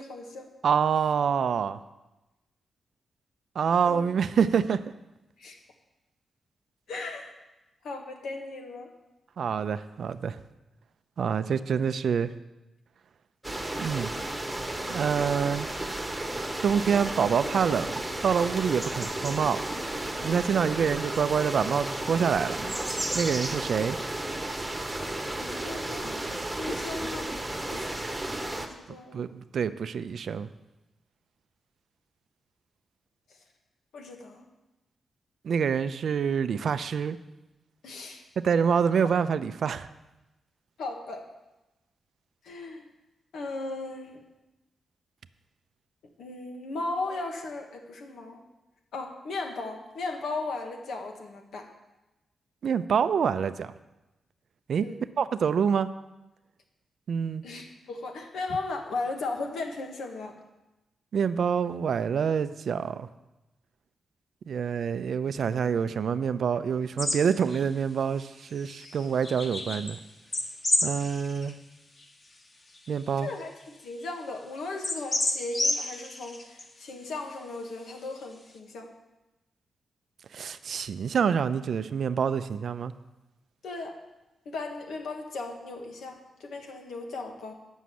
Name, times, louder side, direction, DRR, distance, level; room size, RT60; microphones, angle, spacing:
voice 1, 0.0-0.5 3.8-4.1 5.4-5.6 6.9-7.3 7.8-8.9 25.5-26.1 26.6-27.3 27.7-28.0 28.4-29.2 33.9-34.5 37.8-38.2 40.8-41.2 42.4-42.9 43.3-44.2 46.2-48.4 48.9-51.7 54.8-55.0 57.4-60.4 68.8-68.9 73.2-73.5 73.8-78.9 83.6-83.9 84.4-87.5, left 3 dB, 85° left, 3 dB, 1.4 m, -36 dB
voice 2, 0.6-1.8 3.6-4.8 9.4-10.4 11.2-12.3 13.8-14.1 14.9-15.7 16.6-17.9 18.2-19.6 20.2-22.6 23.1-24.0 29.1-30.5 35.4-37.2 38.4-39.9 52.6-53.7 54.7-54.9 55.2-55.9 57.1-57.4 61.1-63.1 64.5-70.0 70.8-71.5 72.9-73.3 80.3-82.9, right 7 dB, 65° right, 12 dB, 0.4 m, -26 dB
sound 1, 13.4-28.7, right 1 dB, 10° right, 1.0 m, -33 dB
sound 2, 67.0-67.2 67.5-67.6 68.6-70.0 70.3-71.5 72.0-72.1 72.8-72.9 73.2-73.3 74.8-76.6, left 2 dB, 35° left, 1.0 m, -29 dB
8.2 x 6.3 x 7.6 m, 1.0 s
wide cardioid pair, 125°, 0 cm